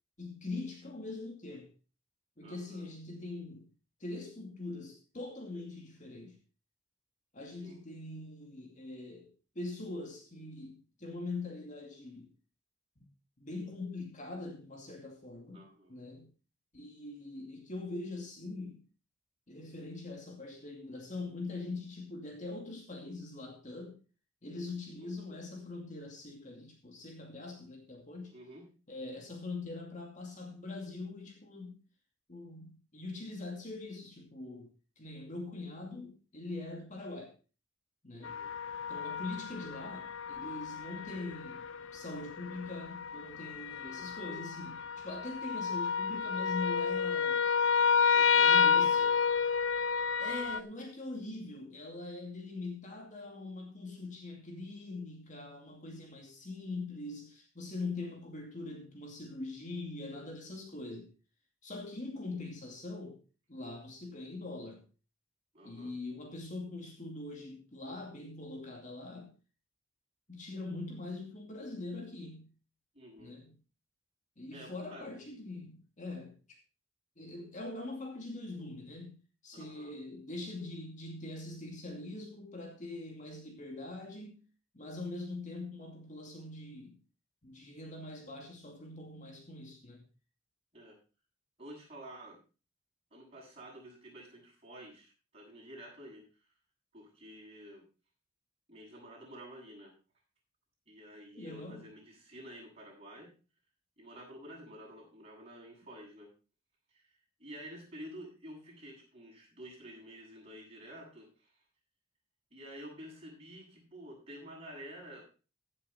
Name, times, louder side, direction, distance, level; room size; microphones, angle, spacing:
voice 1, 0.2-1.7 2.4-3.7 4.0-6.3 7.3-12.3 13.0-13.1 13.4-16.3 16.7-18.8 19.5-24.0 24.4-28.3 28.9-31.8 32.3-34.7 35.0-37.3 38.0-38.4 38.9-41.7 41.9-47.4 48.3-49.0 50.2-61.1 61.6-63.2 63.5-64.8 65.6-69.3 70.3-72.5 73.2-73.6 74.4-76.6 77.2-79.2 79.4-84.4 84.7-86.9 87.4-90.0 101.3-101.9, left 2 dB, 35° left, 2.4 m, -43 dB
voice 2, 2.4-2.9 7.6-7.8 15.5-15.9 25.0-25.1 28.3-28.7 38.1-38.5 43.8-44.1 48.1-49.1 65.5-65.9 72.9-73.3 74.5-75.1 79.5-80.0 90.7-91.0 91.6-92.4 93.1-96.2 96.9-97.8 98.7-99.9 100.9-103.3 104.0-106.3 106.9-111.5 112.5-115.2, equal, 30° right, 7.7 m, -50 dB
sound 1, 38.2-50.6, left 6 dB, 70° left, 0.7 m, -30 dB
16.0 x 7.7 x 4.3 m
head